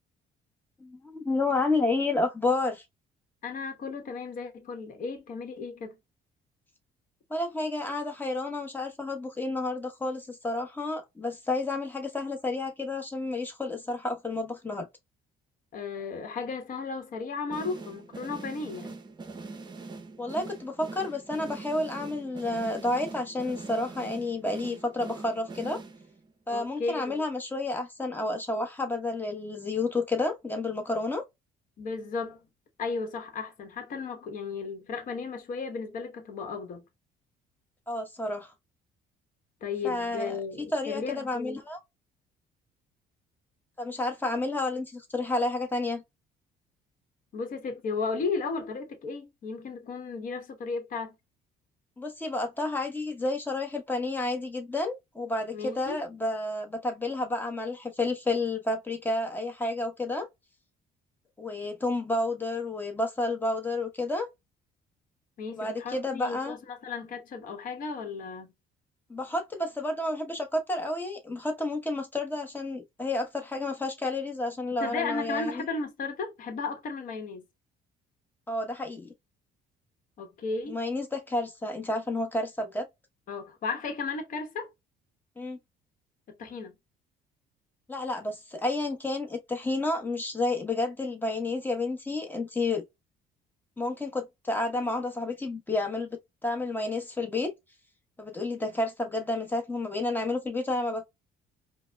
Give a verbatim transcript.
الو، عاملة ايه؟ إيه الأخبار؟ انا كله تمام زي الفل. ايه بتعملي ايه كده؟ ولا حاجة، قاعدة حيرانة مش عارفة هطبخ ايه النهاردة خالص الصراحة، بس عايزة أعمل حاجة سهلة سريعة كده عشان ماليش خلق الصراحة أو في المطبخ النهاردة. أه، حاجه سهله وسريعه معروفه، مكرونه وبانيه يعني. والله كنت بفكر، بس أنا بحاول أعمل آه، دايت عشان الصراحة يعني بقالي فترة بخرف كده. فممكن اوكي. أعملها مشوية أحسن أو أشوحها بدل الزيوت وكده جنب المكرونة. بالظبط. ايوه صح، احسن حتى المك... يعني الفراخ بانيه المشويه بالنسبه لك هتبقى افضل. اه الصراحة. طيب، ففي آه، طريقة بتعمليها كده ازاي؟ بعملها، فمش عارفة أعملها ولا انتي تقترحي عليا حاجة تانية. بصي يا ستي، هو قولي لي الاول طريقتك ايه، يمكن تكون دي نفس الطريقه بتاعتي. بصي، بقطعها عادي زي شرايح البانيه عادي جدا، وبعد ماشي. كده ب- بتبلها بقى ملح فلفل بابريكا اي حاجة وكده، وتوم باودر وبصل باودر وكده. ماشي، وبعد كده بتحطي بقى صوص مثلا كاتشب او حاجه ولا؟ بحط، بس برضه ما بحبش اكتر قوي. بحط ممكن مستردة عشان هي اكتر حاجة ما فيهاش كالوريز، عشان لو تصدقي انا انا ناوية كمان بحب يعني. المستردة، بحبها اكتر من المايونيز. اه ده حقيقي. اوكي. المايونيز ده كارثة، انت عارفة ان هو كارثة بجد. اه، وعارفه ايه كمان الكارثه؟ مم. الطحينه. لا لا، بس ايا كان الطحينة مش زي بجد المايونيز يا بنتي انتي. ممكن كنت قاعدة مع واحدة صاحبتي بيعمل بتعمل مايونيز في البيت، فبتقولي ده كارثة بجد من ساعة ما بقينا نعمله في البيت وانا ما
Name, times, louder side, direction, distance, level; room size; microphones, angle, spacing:
voice 1, 0.8-2.8 7.3-14.9 20.2-25.8 26.5-31.2 37.9-38.5 39.8-41.8 43.8-46.0 52.0-60.3 61.4-64.3 65.5-66.5 69.1-75.5 78.5-79.1 80.7-82.9 85.4-85.6 87.9-92.8 93.8-97.5 98.2-101.1, left 2 dB, 10° left, 1.0 m, -30 dB
voice 2, 3.4-6.0 15.7-18.9 26.5-27.2 31.8-32.5 32.8-36.8 39.6-41.6 47.3-51.1 55.5-56.0 65.4-68.5 74.8-77.4 80.2-80.8 83.3-84.7 86.4-86.7, left 4 dB, 55° left, 1.0 m, -34 dB
sound 1, 17.5-26.3, right 3 dB, 25° right, 0.7 m, -43 dB
4.9 x 2.1 x 2.2 m
cardioid pair, 110°, 17 cm